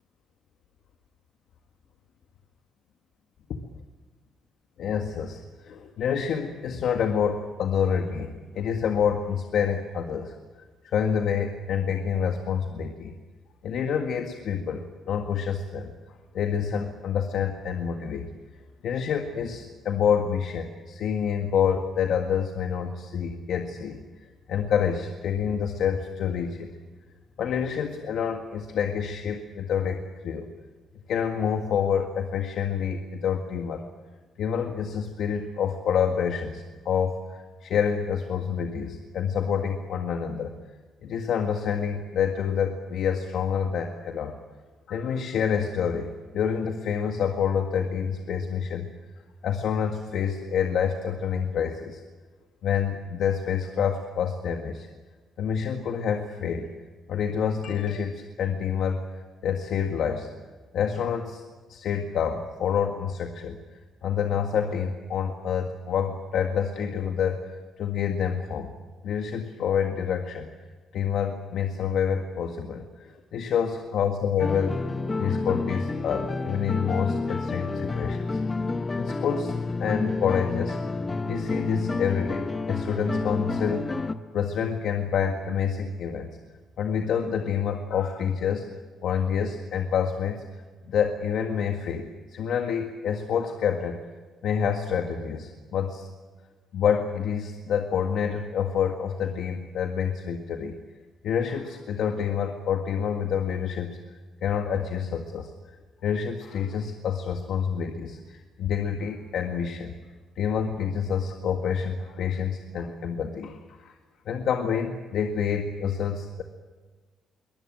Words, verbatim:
Yes, yes. Leadership is not about authority, it is about inspiring others, showing the way, and taking responsibility. A leader guides people, not pushes them. They listen, understand, and motivate. Leadership is about vision, seeing a goal that others may not see yet see, and courage, taking the steps to reach it. But leadership alone is like a ship without a crew. It cannot move forward efficiently without teamwork. Teamwork is the spirit of collaborations, of sharing responsibilities and supporting one another. It is the understanding that together we are stronger than alone. Let me share a story. During the famous Apollo thirteen space mission, astronauts faced a life threatening crisis when their spacecraft was damaged. The mission could have failed, but it was leadership and teamwork that saved lives. The astronauts stayed calm, followed instructions, and the NASA team on Earth worked tirelessly together to get them home. Leadership provides direction, teamwork makes survival possible. This shows how survival these qualities are, even in most extreme situations. In schools and colleges, we see this every day. A student's council president can plan amazing events, but without the teamwork of teachers, volunteers, and classmates, the event may fail. Similarly, a sports captain may have strategies, but, but it is the coordinated effort of the team that brings victory. Leaderships without teamwork or teamwork without leaderships cannot achieve success. Leadership teaches us responsibilities, integrity, and vision. Teamwork teaches us cooperation, patience, and empathy. When combined, they create results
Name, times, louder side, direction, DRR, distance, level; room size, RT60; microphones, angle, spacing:
voice 1, 4.8-10.4 10.8-13.1 13.6-15.9 16.3-18.3 18.8-26.7 27.4-30.5 31.1-33.8 34.4-40.6 41.0-44.4 44.9-48.9 49.4-52.0 52.6-54.9 55.4-56.7 57.1-60.3 60.7-61.4 61.7-63.6 64.0-68.7 69.0-70.5 70.9-74.8 75.1-78.4 79.0-80.8 81.3-86.3 86.8-88.7 89.0-90.4 90.8-94.0 94.4-96.1 96.7-100.7 101.2-104.0 104.4-105.5 106.0-109.9 110.4-113.9 114.3-116.4, left 7 dB, 70° left, 4 dB, 1.8 m, -28 dB
sound 1, 74.4-84.2, left 3 dB, 25° left, 1.0 m, -29 dB
23.5 x 19.5 x 7.7 m, 1.4 s
cardioid pair, 90°, 0 cm